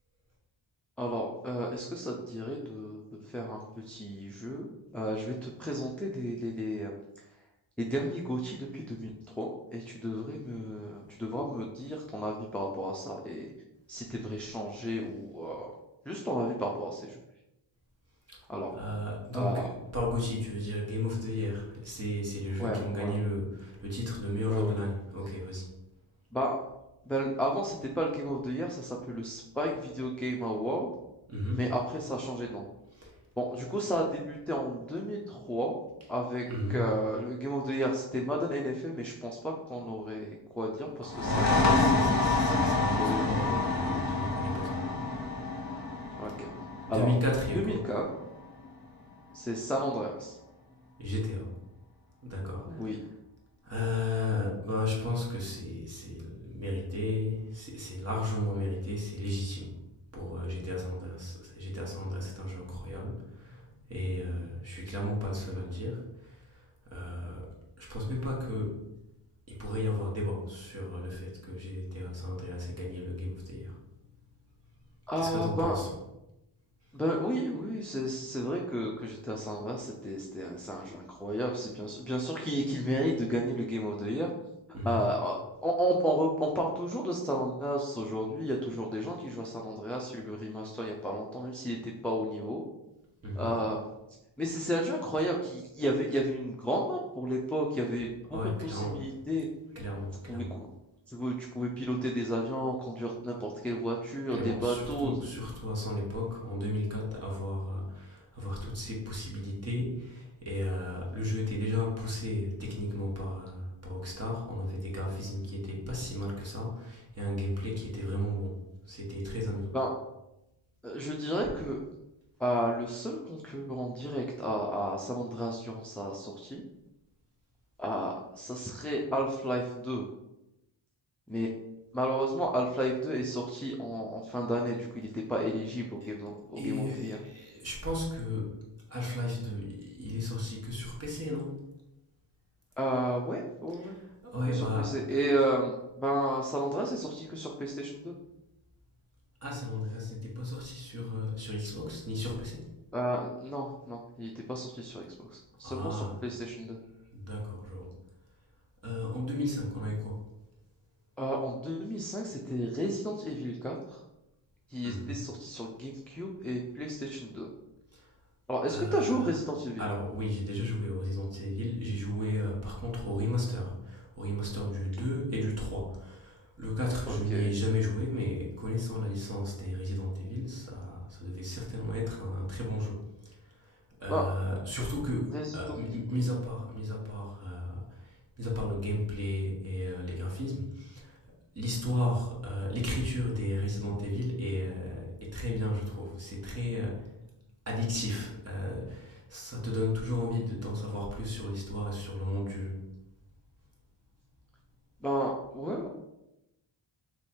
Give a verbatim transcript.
Alors, euh, est-ce que ça te dirait de, de faire un petit jeu? Euh, je vais te présenter les, les, les, euh, les derniers GOTY depuis deux mille trois et tu devrais me, tu devras me dire ton avis par rapport à ça et si tu aimerais changer ou euh, juste ton avis par rapport à ces jeux. Alors, Euh, donc, euh, par Gotti, tu veux dire Game of the Year. C'est, c'est les jeux ouais, qui ont ouais, gagné le, le titre de meilleur ouais, jeu de ouais. l'année. Ok, vas-y. Bah, ben, avant, c'était pas le Game of the Year, ça s'appelait le Spike Video Game Award, mais Mhm. après, ça a changé de nom. Bon, du coup, ça a débuté en deux mille trois avec Mhm. euh, le Game of the Year, c'était Madden N F L, mais je pense pas qu'on aurait quoi dire parce que ça n'a pas suivi le. Je connais pas trop. Ok. Alors, deux mille quatrième. deux mille quatre, c'est San Andreas. G T A. D'accord. Oui. Euh, bah, je pense que c'est, c'est mérité. C'est, c'est largement mérité. C'est légitime pour euh, G T A San Andreas. G T A San Andreas, c'est un jeu incroyable. Et euh, je suis clairement pas le seul à le dire. Euh, je pense même pas que il pourrait y avoir débat sur le fait que G T A San Andreas ait gagné le Game of the Year. Qu'est-ce que Ah, t'en ben, penses? ben oui, oui, c'est c'est vrai que, que j'étais à San Andreas, c'était c'était un, c'est un jeu incroyable, c'est bien sûr, bien sûr qu'il qu'il mérite de gagner le Game of the Year. Mhm. Euh, on, on- on on parle toujours de San Andreas aujourd'hui, il y a toujours des gens qui jouent à San Andreas, il y a eu le remaster il n'y a pas longtemps, même s'il n'était pas au niveau. Mhm. Euh, mais c'est c'est un jeu incroyable. qui- Il y avait, il y avait une grande map pour l'époque, il y avait beaucoup de Ouais, clairement. possibilités. Clairement, Tu pouvais, clairement. cou- tu pouvais, tu pouvais piloter des avions, conduire n'importe quelle voiture, des Clairement, surtout, bateaux. surtout à son époque, en deux mille quatre, avoir, euh, avoir toutes ces possibilités. Et euh, le jeu était déjà poussé techniquement par, euh, par Rockstar. On avait des graphismes qui étaient pas si mal que ça et un gameplay qui était vraiment bon. C'était très amusant. Ben, euh, je dirais que euh, le seul concurrent direct à, à San Andreas durant sa sortie, euh, ça serait Half-Life deux. Mais malheureusement, Half-Life deux est sorti en, en fin d'année, du coup il n'était pas éligible au Game, of- au Game of the Year. Et je pense que Half-Life deux, il est sorti que sur P C, non? Ah ouais, ouais, ouais, que Ouais, sur bah. P C. Et euh, ben, San Andreas est sorti que sur PlayStation deux. Ah, San Andreas n'était pas sorti sur, euh, sur Xbox ni sur P C? Ah non, non, il n'était pas sorti sur Xbox, seulement sur Ah, PlayStation deux. d'accord, je vois. Euh, en deux mille cinq, on avait quoi? Euh, en deux mille cinq, c'était Resident Evil quatre qui était Mhm. sorti sur GameCube et PlayStation deux. Alors, est-ce que tu as joué au Euh, Resident Evil? alors oui, j'ai déjà joué au Resident Evil. J'ai joué euh, par contre au remaster. Au remaster du deux et du trois. Le quatre, je Ok. n'y ai jamais joué, mais connaissant la licence des Resident Evil, ça, ça devait certainement être un, un très bon jeu. Bah, Euh, surtout que, euh, Resident mi- Evil. mis à part, mis à part, euh, mis à part le gameplay et euh, les graphismes, l'histoire, euh, l'écriture des Resident Evil est, euh, est très bien, je trouve. C'est très euh, addictif. Euh, ça te donne toujours envie de- d'en savoir plus sur l'histoire et sur le monde du jeu. Ben, ouais,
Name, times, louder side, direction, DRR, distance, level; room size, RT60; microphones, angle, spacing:
voice 1, 1.0-4.7 4.9-6.9 7.8-9.1 9.4-13.5 13.9-15.7 16.1-17.2 18.5-18.7 19.3-19.7 22.6-23.2 24.5-24.7 26.3-26.6 27.1-30.9 31.6-32.6 33.4-35.8 36.1-36.4 36.7-42.2 43.0-43.6 46.2-46.5 46.9-47.1 47.5-48.1 49.3-50.4 52.7-53.0 75.1-75.8 76.9-84.3 84.8-92.6 93.4-93.8 94.4-99.5 100.3-100.7 101.1-105.2 119.7-119.9 120.8-121.8 122.4-126.6 127.8-130.1 131.3-131.5 131.9-137.2 142.8-144.0 144.5-148.1 152.9-156.8 161.2-164.0 164.7-167.5 168.5-169.8 177.1-177.5 184.1-184.2 185.3-185.8 186.1-186.3 205.0-205.9, equal, 5° left, -2 dB, 0.4 m, -33 dB
voice 2, 18.7-25.7 31.3-31.7 32.9-33.1 36.5-36.9 41.1-44.9 46.9-47.8 51.0-51.5 52.2-53.0 53.6-59.7 60.1-66.6 66.9-67.5 67.8-68.8 69.5-73.8 75.2-75.9 84.7-85.0 93.2-93.6 98.3-99.0 99.7-100.5 104.3-118.5 118.8-119.7 136.0-136.1 136.5-138.6 138.9-141.6 143.8-145.2 149.4-152.6 155.6-156.1 157.1-157.9 158.8-160.2 164.8-165.2 167.9-168.1 168.7-169.3 169.8-183.0 183.2-191.2 191.5-197.0 197.7-202.8, left 1 dB, 30° right, -2 dB, 1.3 m, -34 dB
sound 1, 41.1-48.5, left 3 dB, 35° left, 1.0 m, -28 dB
3.3 x 3.2 x 4.3 m, 0.90 s
wide cardioid pair, 110°, 48 cm